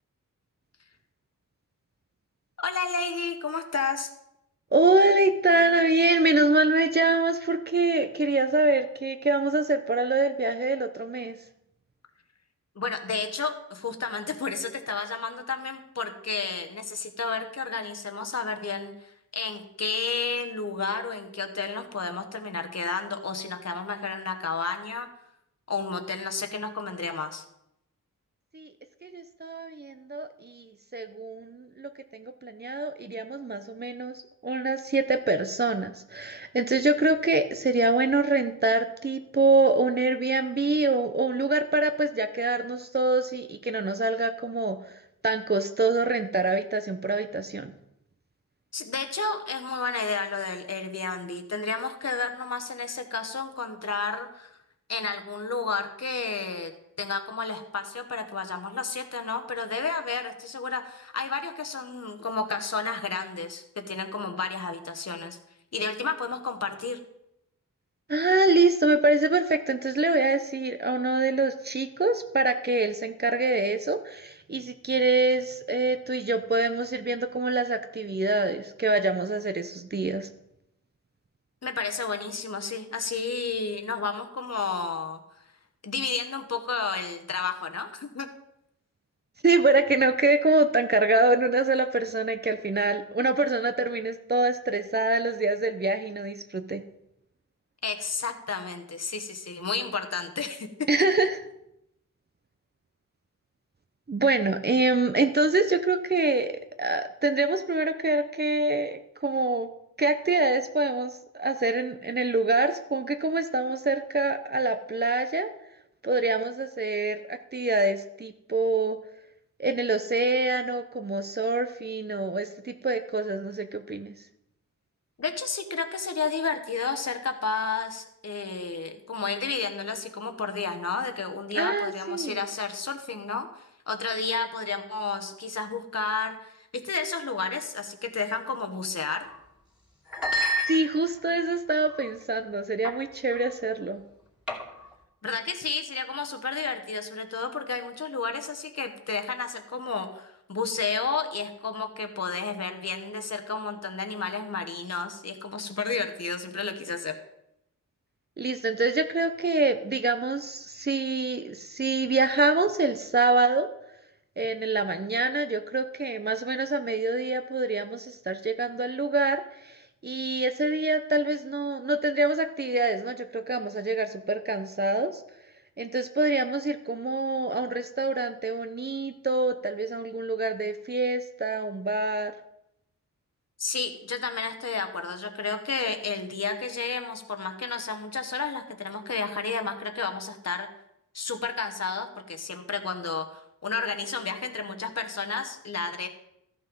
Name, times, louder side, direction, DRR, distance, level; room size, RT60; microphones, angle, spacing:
voice 1, 2.6-4.1 12.8-25.1 25.7-27.4 48.7-54.5 54.9-56.7 57.0-65.4 65.7-67.0 81.6-85.2 85.8-88.3 97.8-100.9 125.2-139.3 145.2-157.2 183.6-190.7 191.1-196.1, left 5 dB, 50° left, 6 dB, 1.1 m, -31 dB
voice 2, 4.7-11.4 28.5-28.7 29.0-45.0 45.2-47.7 68.1-80.3 89.4-96.8 100.9-101.4 104.1-106.5 106.8-109.7 110.0-115.5 116.0-119.0 119.6-124.1 131.5-132.4 140.7-144.0 158.4-163.7 164.4-169.8 170.0-175.2 175.8-182.3, right 3 dB, 30° right, 9 dB, 0.6 m, -25 dB
sound 1, 139.2-139.4 140.1-141.3 141.9-142.2 142.8-143.0 143.3-143.5 144.5-144.9, equal, 5° right, 2.5 m, -30 dB
13.5 x 5.9 x 5.3 m, 0.82 s
wide cardioid pair, 95°, 33 cm